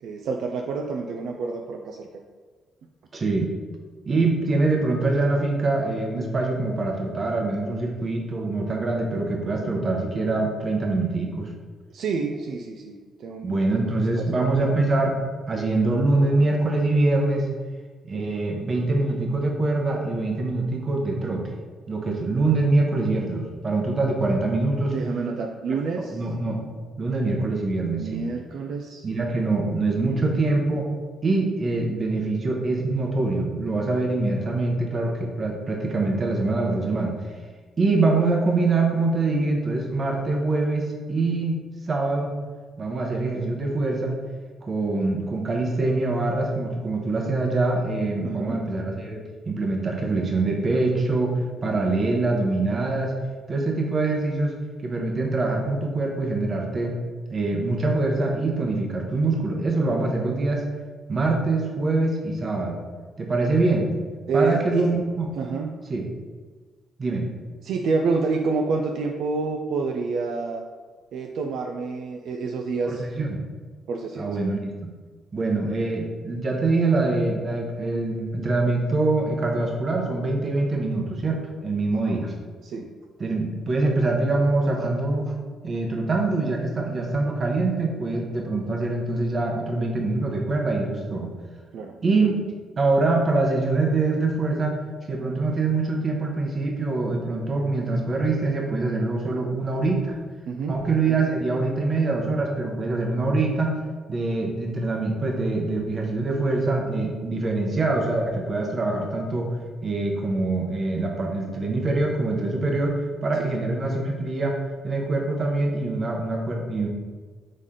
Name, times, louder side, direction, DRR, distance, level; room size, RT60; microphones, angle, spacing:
voice 1, 0.0-2.2 11.9-14.7 24.9-26.2 28.0-29.1 30.0-30.3 48.2-48.6 63.4-63.7 64.3-64.9 65.3-65.7 67.6-70.6 71.1-73.0 73.9-74.5 81.9-82.3 82.6-82.9 91.7-92.0 100.5-100.8 113.4-113.5, right 4 dB, 70° right, 2 dB, 0.3 m, -28 dB
voice 2, 3.1-3.5 4.1-11.5 13.4-15.2 15.5-17.5 18.0-21.4 21.9-24.9 26.0-26.6 27.0-28.2 29.0-30.9 31.2-37.1 37.8-42.3 42.8-44.2 44.6-53.1 53.5-54.5 54.8-56.9 57.3-60.6 61.1-62.8 63.2-63.9 64.3-65.3 65.9-66.1 67.0-67.2 72.8-73.4 74.2-74.6 75.3-82.3 83.2-85.3 85.6-91.3 92.0-92.3 92.8-94.8 95.1-100.2 100.7-103.8 104.1-109.6 109.8-114.6 114.8-116.9, right 2 dB, 40° right, 1 dB, 0.9 m, -24 dB
4.1 x 3.2 x 3.7 m, 1.4 s
cardioid pair, 90°, 0 cm